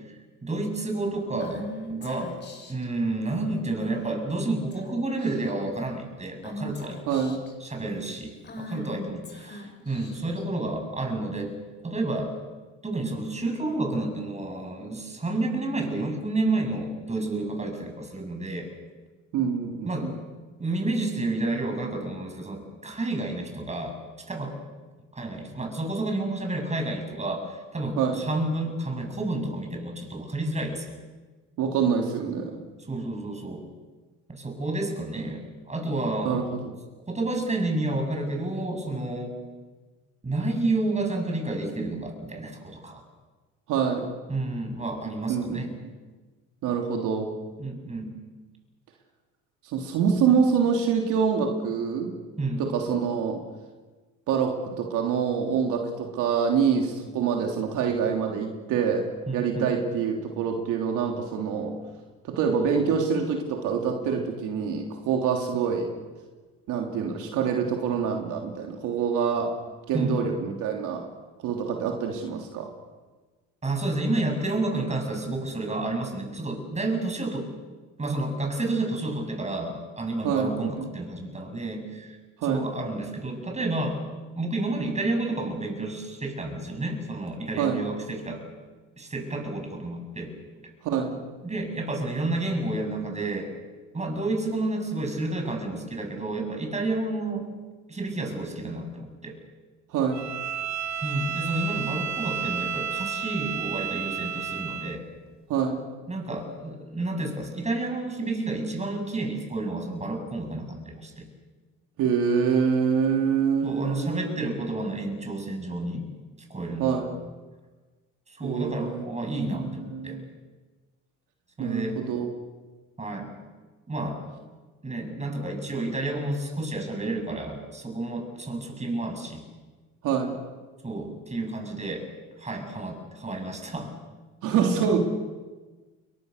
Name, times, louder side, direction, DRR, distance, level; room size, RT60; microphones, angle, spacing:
voice 1, 0.4-2.3 2.7-7.2 7.6-11.5 11.8-12.3 12.8-18.7 19.8-20.1 20.6-24.0 24.3-24.6 25.1-30.9 32.9-33.6 34.3-36.4 37.1-39.3 40.2-43.0 44.3-45.8 47.6-48.2 52.4-52.7 59.3-59.7 69.9-70.2 73.6-77.5 78.0-82.2 82.5-84.0 84.4-88.4 89.0-90.3 91.4-93.5 93.9-97.5 97.9-99.4 101.0-105.0 106.1-111.3 113.6-116.1 116.5-117.0 118.3-120.2 121.6-122.0 123.0-123.3 123.9-124.2 124.8-129.4 130.8-132.1 132.4-133.9, right 2 dB, 20° right, 4 dB, 7.7 m, -30 dB
Female speech woman speaking / Whispering, 1.4-2.9 3.9-4.3 4.7-4.9 5.2-5.7 6.4-7.5 8.4-10.4, equal, 35° left, 6.5 m, -40 dB
voice 2, 7.1-7.4 19.3-20.1 28.0-28.2 31.6-32.6 36.2-36.7 43.7-44.1 45.3-45.6 46.6-47.3 49.6-52.1 52.6-53.4 54.3-61.8 62.2-65.9 66.7-69.5 69.9-71.1 71.4-72.7 80.2-80.5 80.8-80.9 82.4-82.7 87.6-87.8 90.8-91.2 99.9-100.3 105.5-105.8 112.0-114.5 116.8-117.1 118.4-120.2 121.6-122.3 130.0-130.4 134.4-135.0, right 6 dB, 75° right, 2 dB, 3.3 m, -26 dB
Bowed string instrument, 100.1-105.0, right 8 dB, 60° right, 2.0 m, -31 dB
30.0 x 23.0 x 6.7 m, 1.3 s
supercardioid pair, 80°, 31 cm